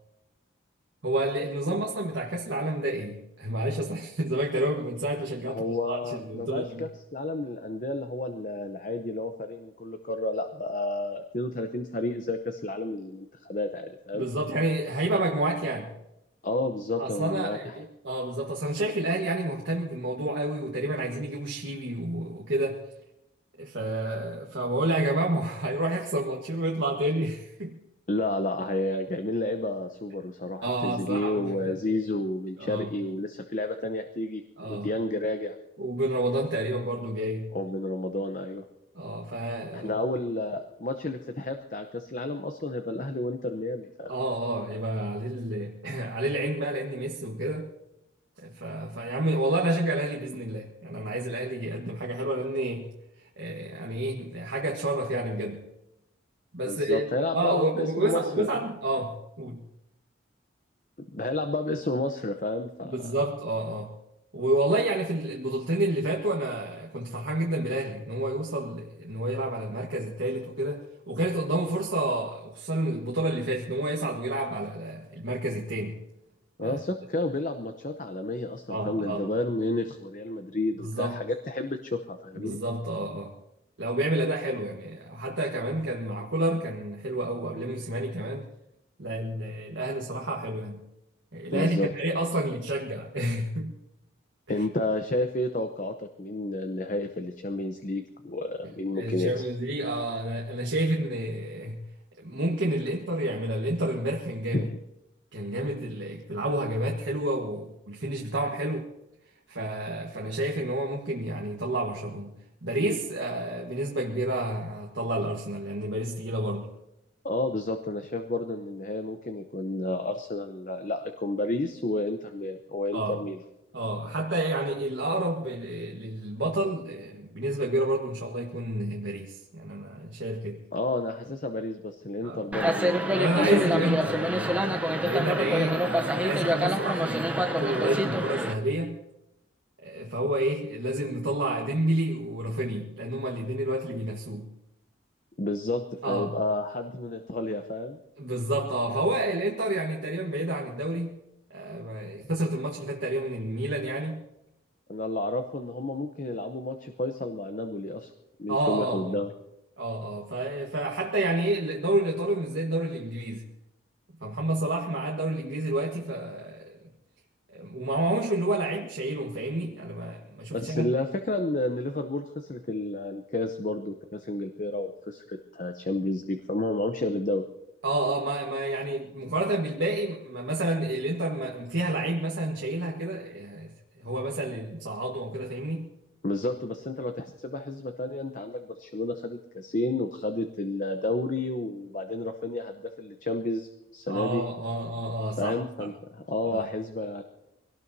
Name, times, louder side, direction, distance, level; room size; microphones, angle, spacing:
voice 1, 1.0-6.8 14.1-15.9 17.0-22.8 23.6-27.8 30.6-31.7 32.6-32.9 34.6-34.9 35.8-37.5 38.9-40.0 44.1-47.7 48.4-52.9 53.4-55.6 56.5-59.6 62.8-64.0 64.3-76.0 76.6-76.8 78.7-79.3 80.8-81.2 82.4-83.4 83.8-88.5 89.0-90.8 91.3-93.7 99.0-101.8 102.2-104.7 105.3-108.9 109.5-116.7 122.9-123.2 123.7-130.6 132.2-132.4 133.1-139.0 139.8-144.5 146.0-146.3 148.2-151.2 151.5-154.2 158.5-159.2 159.8-163.4 164.2-166.8 167.5-170.9 177.8-183.7 184.0-185.9 194.1-195.9 196.5-196.7, right 1 dB, 75° right, 1.4 m, -29 dB
voice 2, 5.5-14.2 16.4-17.8 28.1-34.4 34.7-35.5 37.5-38.6 39.7-44.1 56.7-58.6 61.1-63.1 76.6-82.6 91.5-91.9 94.5-99.5 104.5-104.8 117.2-123.4 130.7-133.9 145.4-148.0 154.9-158.1 158.4-159.3 170.5-177.4 186.2-194.4 195.4-197.2, left 2 dB, 40° left, 0.8 m, -31 dB
sound 1, 132.5-138.5, equal, 5° right, 0.7 m, -27 dB
24.5 x 18.0 x 2.8 m
head